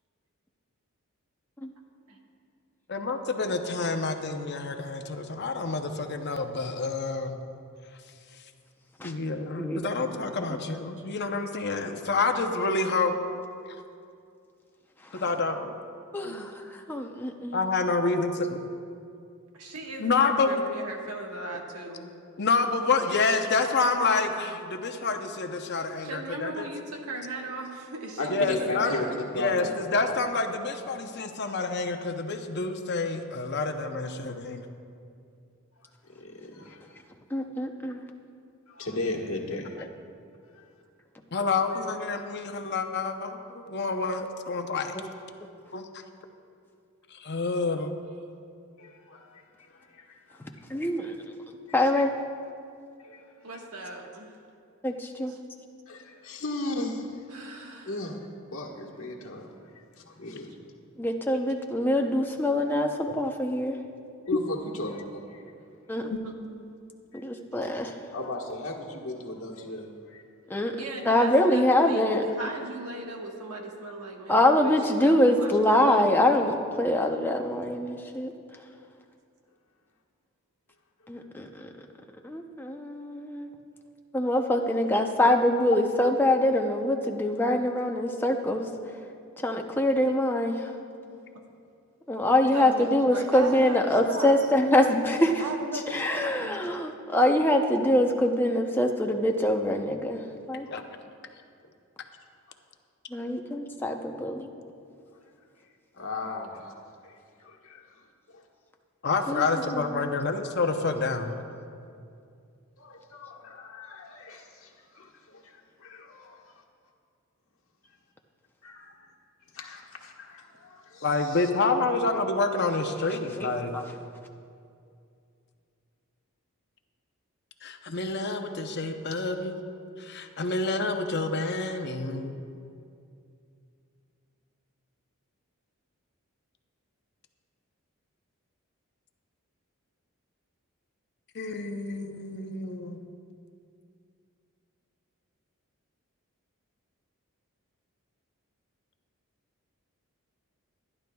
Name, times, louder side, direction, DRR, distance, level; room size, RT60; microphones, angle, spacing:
voice 1, 2.9-7.4 9.0-13.1 15.1-15.7 16.2-16.5 17.5-18.6 20.0-20.6 22.4-26.7 28.3-28.9 29.4-34.6 41.3-44.9 45.7-45.9 47.1-47.9 66.1-66.2 100.7-100.8 109.0-111.3 121.0-123.8 127.6-129.6 130.0-132.3 141.3-143.0, left 3 dB, 50° left, 6 dB, 0.7 m, -28 dB
voice 2, 16.1-17.8 37.3-38.0 44.9-45.0 50.7-51.1 51.7-52.1 54.8-55.3 61.0-63.8 65.9-66.1 67.2-68.0 70.5-70.7 71.0-72.2 74.3-78.3 81.1-81.7 82.2-83.5 84.1-88.7 89.4-90.7 92.1-95.4 95.9-100.2 100.5-100.7 103.1-104.5 109.3-109.5 109.7-110.1 123.3-123.9, left 1 dB, 10° left, 2 dB, 0.6 m, -24 dB
voice 3, 19.5-22.1 25.7-29.3 53.4-54.3 55.3-55.4 57.3-57.9 66.2-66.3 70.6-76.2 91.0-91.2 92.5-94.3 95.4-96.6, right 2 dB, 80° right, 1 dB, 1.4 m, -38 dB
voice 4, 28.2-29.1 29.3-29.7 36.1-36.9 38.7-39.8 40.5-40.6 42.3-42.4 47.7-47.8 48.8-50.6 53.0-53.3 55.9-57.2 57.8-58.2 58.5-59.5 60.0-60.5 64.3-65.4 67.1-67.2 68.1-70.2 100.6-100.8 105.9-106.8 107.0-107.8 108.3-108.4 112.8-116.4 118.6-119.1 119.5-121.5, left 2 dB, 65° left, -1 dB, 1.4 m, -36 dB
22.5 x 11.0 x 2.3 m, 2.4 s
head